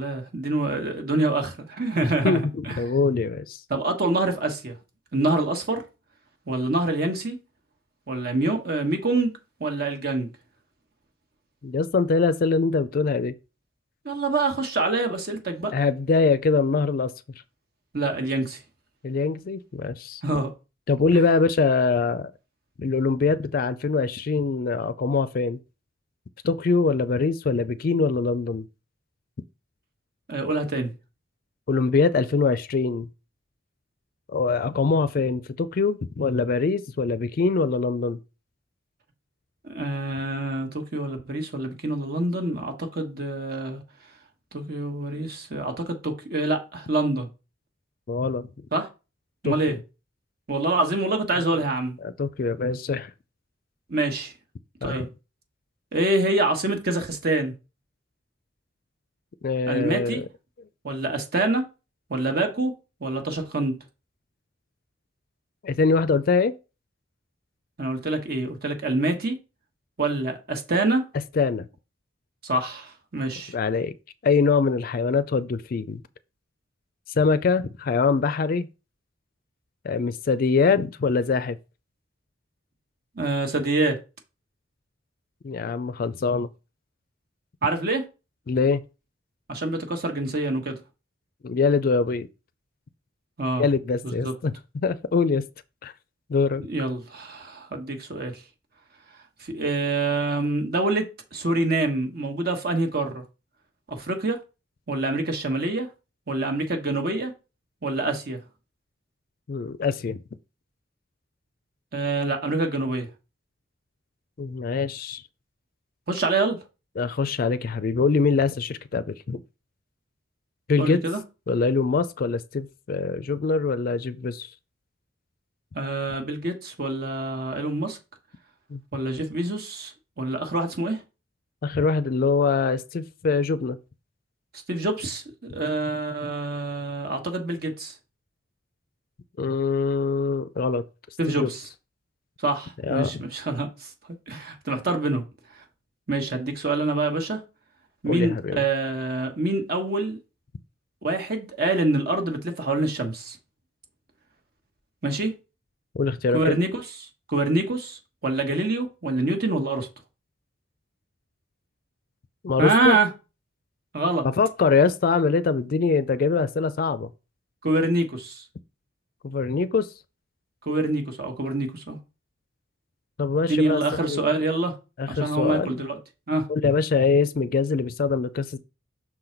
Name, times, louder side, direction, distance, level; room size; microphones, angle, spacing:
voice 1, 0.0-2.8 3.7-4.8 5.1-5.8 6.5-7.4 8.1-9.3 9.6-10.3 14.0-15.7 17.9-18.6 20.2-20.5 21.1-21.2 30.3-30.9 39.6-43.8 44.5-47.3 48.7-48.9 49.4-49.8 50.5-52.0 53.9-54.3 54.8-55.1 55.9-57.5 59.7-60.2 60.8-61.6 62.1-62.7 63.0-63.8 67.8-69.4 70.0-71.0 72.4-73.5 83.2-84.0 87.6-88.0 89.5-90.8 93.4-93.6 94.0-94.3 96.6-98.4 99.4-101.0 101.3-103.2 103.9-104.4 104.9-105.9 106.3-107.3 107.8-108.4 111.9-113.1 116.1-116.6 120.8-121.2 125.7-128.0 128.9-131.0 134.7-135.2 135.5-137.9 141.2-141.6 142.4-143.9 144.3-145.2 145.5-145.6 146.1-147.4 148.0-150.2 151.0-153.4 155.0-155.3 156.3-159.9 162.6-163.1 163.9-164.3 167.6-168.4 170.7-172.0 173.5-174.7 175.1-176.0 176.3-176.5, right 2 dB, 50° right, 1.2 m, -26 dB
voice 2, 2.2-3.6 11.6-13.3 15.7-17.1 19.0-20.2 20.9-22.3 22.8-25.6 26.4-28.7 31.7-33.1 34.3-38.2 48.1-48.5 49.4-49.8 52.0-53.1 54.8-55.0 59.4-60.3 65.6-66.5 71.4-71.7 73.5-73.9 74.2-76.0 77.2-78.7 79.8-81.6 85.4-86.5 88.5-88.8 91.4-92.3 93.6-95.4 95.8-95.9 96.3-96.7 109.5-110.2 114.4-115.2 117.0-119.4 120.7-121.0 121.5-124.5 128.7-128.8 131.6-133.8 139.4-140.8 141.3-141.5 142.9-143.2 148.1-148.6 156.0-156.6 162.4-163.0 164.4-167.1 169.2-169.9 173.2-174.2 175.0-175.7 176.5-178.6, left 4 dB, 50° left, 0.4 m, -23 dB
6.1 x 3.9 x 4.4 m
head